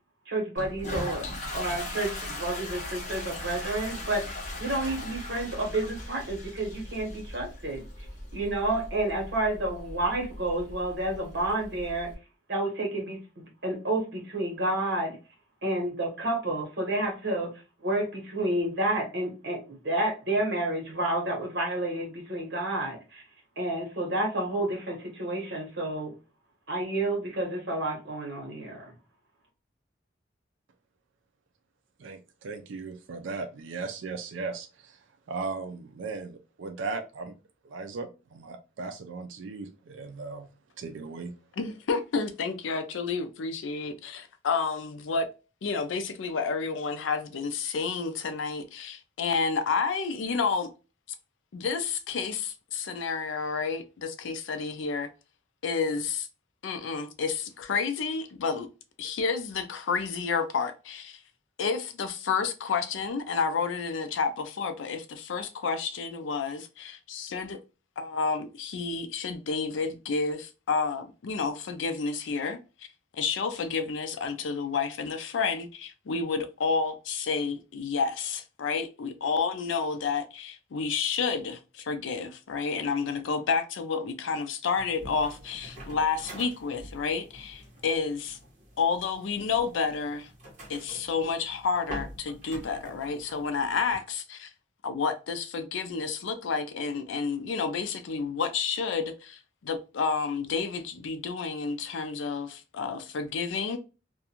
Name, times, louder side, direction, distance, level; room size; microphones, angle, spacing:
voice 1, 0.3-1.2 1.5-7.9 8.3-12.1 12.5-15.2 15.6-17.5 17.8-23.2 23.6-26.1 26.7-28.9, right 1 dB, 60° right, 1.2 m, -30 dB
Toilet flush, 0.6-12.1, left 1 dB, 35° left, 0.7 m, -39 dB
voice 2, 32.0-35.0 35.3-37.4 37.6-40.5 40.8-41.3, right 4 dB, 80° right, 0.4 m, -37 dB
voice 3, 41.6-45.3 45.6-50.7 51.5-55.1 55.6-56.3 56.6-58.7 59.0-61.2 61.6-67.6 68.0-72.6 73.1-88.4 88.8-90.3 90.7-94.5 94.8-103.8, left 5 dB, 80° left, 0.4 m, -30 dB
sound 1, 84.8-94.0, equal, 40° right, 1.1 m, -46 dB
2.4 x 2.2 x 2.8 m
head